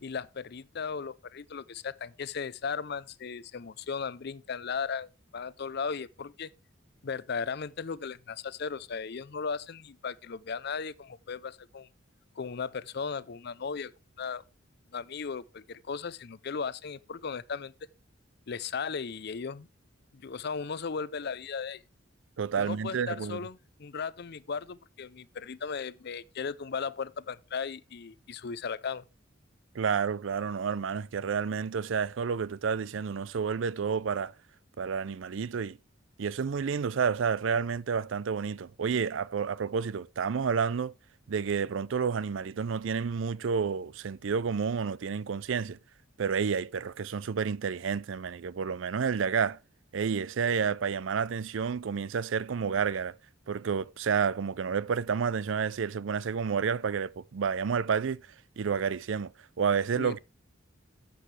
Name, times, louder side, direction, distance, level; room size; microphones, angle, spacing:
voice 1, 0.0-6.5 7.0-11.9 12.4-13.9 14.2-14.4 14.9-17.7 18.5-19.7 20.1-21.8 22.6-29.0 59.9-60.2, left 5 dB, 55° left, 0.5 m, -36 dB
voice 2, 22.4-23.5 29.7-34.3 34.8-35.8 36.2-40.9 41.3-45.8 46.2-49.6 49.9-53.1 53.5-58.3 58.6-59.3 59.6-60.2, right 6 dB, 70° right, 0.4 m, -30 dB
13.0 x 7.8 x 3.3 m
head